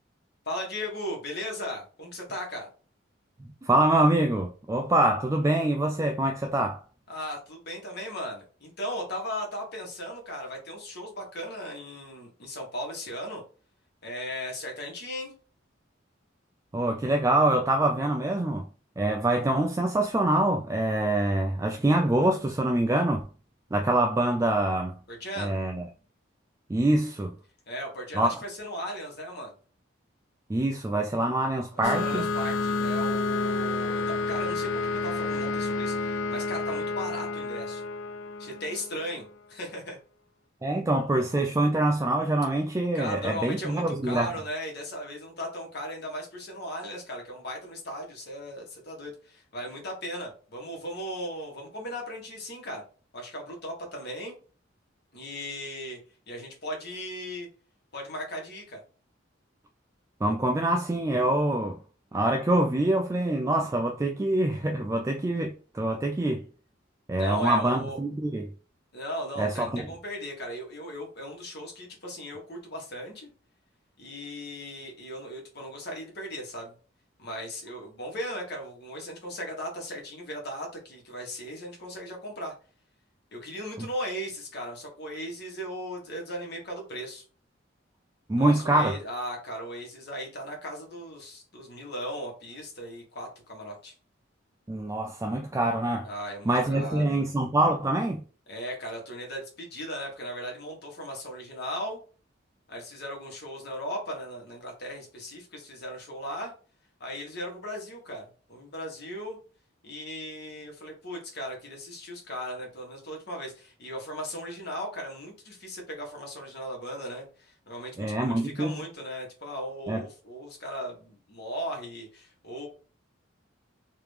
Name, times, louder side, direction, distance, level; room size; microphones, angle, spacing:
voice 1, 0.4-2.7 7.1-13.4 14.0-15.3 25.1-25.5 27.7-29.5 31.7-37.8 38.4-40.0 42.9-52.8 53.1-54.3 55.1-56.0 56.3-57.5 57.9-58.8 67.2-68.0 68.9-73.3 74.0-76.7 77.2-82.5 83.3-87.2 88.3-93.9 96.0-97.1 98.5-102.0 102.7-106.5 107.0-109.4 109.8-122.7, equal, 55° left, 1.5 m, -37 dB
voice 2, 3.6-6.8 16.7-18.7 19.0-23.3 23.7-25.0 25.4-25.9 26.7-27.3 28.1-28.4 30.5-32.3 40.6-44.3 60.2-61.8 62.1-66.4 67.1-68.5 69.4-69.9 83.8-83.9 88.3-89.0 94.7-96.1 96.5-98.2 118.0-118.8 119.9-120.0, right 1 dB, 15° right, 0.3 m, -25 dB
sound 1, 31.8-39.2, left 3 dB, 80° left, 0.5 m, -30 dB
3.3 x 2.9 x 3.3 m
head